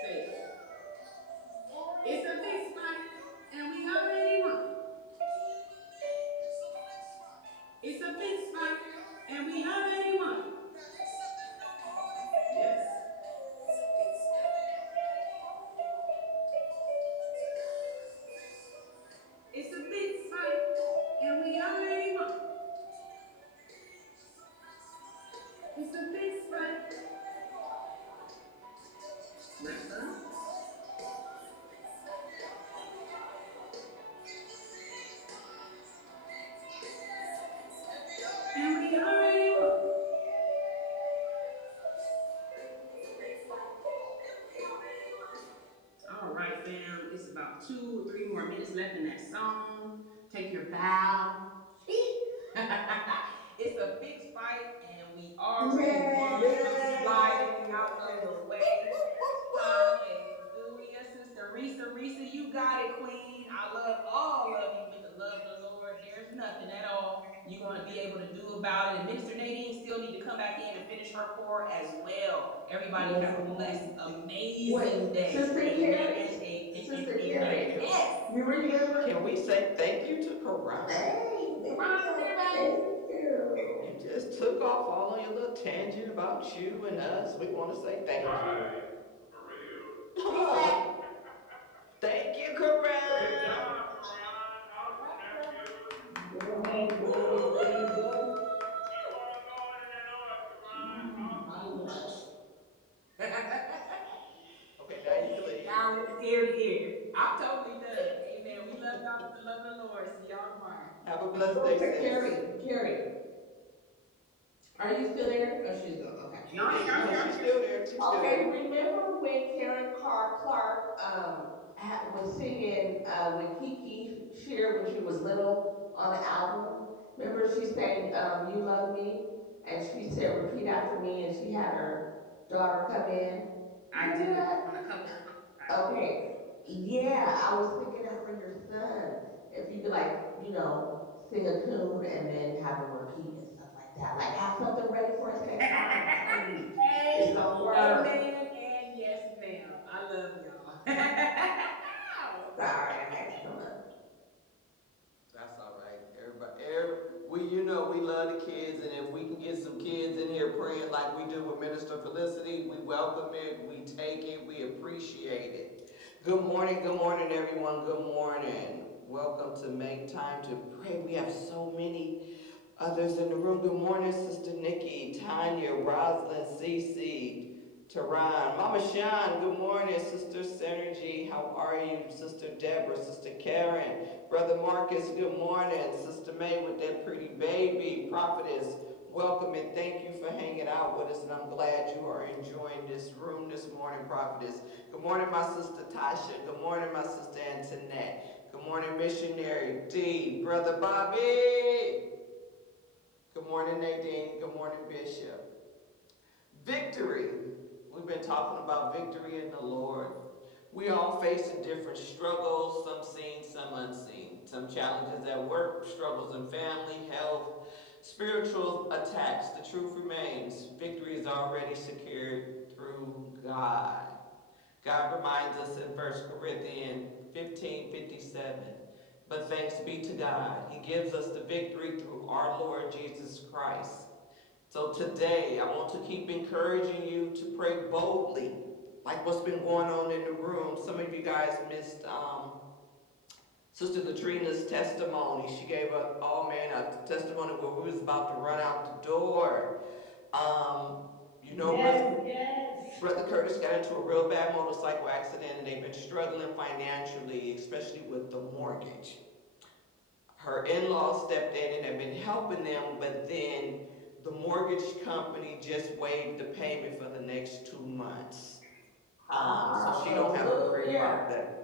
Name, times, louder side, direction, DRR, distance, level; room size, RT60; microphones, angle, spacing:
voice 1, 0.0-4.8 5.2-45.7 46.0-49.9 50.3-51.4 51.9-58.9 59.6-60.2 60.5-67.2 67.4-78.1 81.7-82.6 90.3-90.7 95.0-95.6 97.0-99.1 103.2-104.2 104.4-104.8 105.6-110.9 111.3-111.5 116.5-117.5 133.9-135.1 135.6-136.0 145.6-146.4 146.8-147.4 147.7-152.5 153.3-153.4, right 1 dB, 65° right, -2 dB, 0.3 m, -34 dB
voice 2, 55.6-57.8 65.3-65.4 74.6-74.9 75.3-76.3 76.9-77.7 78.3-79.0 80.9-82.2 82.5-83.9 93.0-93.2 104.4-104.5 104.9-105.6 108.0-108.1 111.5-113.0 114.8-117.2 118.0-121.4 121.8-125.6 125.9-126.8 127.2-129.2 129.6-132.0 132.5-133.4 133.9-134.5 135.1-135.2 135.7-136.1 136.6-139.2 139.5-140.8 141.3-143.4 143.7-146.6 147.1-148.0 152.6-153.7 269.3-271.2, left 1 dB, 35° left, -14 dB, 1.0 m, -32 dB
voice 3, 56.4-58.3 58.6-60.8 77.7-77.9 79.1-81.2 83.8-88.7 90.2-90.7 92.0-93.6 96.2-96.3 104.8-105.7 108.7-108.8 111.0-112.1 116.7-118.4 155.3-177.4 177.9-188.7 189.1-202.0 203.3-205.4 206.5-207.5 207.9-210.1 210.7-222.4 222.8-224.1 224.8-227.0 227.3-228.8 229.3-234.0 234.7-238.6 239.0-242.5 243.7-250.9 251.4-251.9 253.0-259.2 259.6-259.7 260.4-263.8 264.2-268.6 269.3-271.5, left 2 dB, 85° left, 2 dB, 0.4 m, -33 dB
voice 4, 72.9-73.8 96.0-98.2 100.7-102.3 251.5-253.0, right 1 dB, 10° left, -9 dB, 0.9 m, -34 dB
voice 5, 88.2-88.8 89.3-90.0 91.2-91.8 93.1-95.9 96.6-98.0 98.9-101.7, equal, 50° left, -9 dB, 1.5 m, -40 dB
3.1 x 2.1 x 2.4 m, 1.5 s
head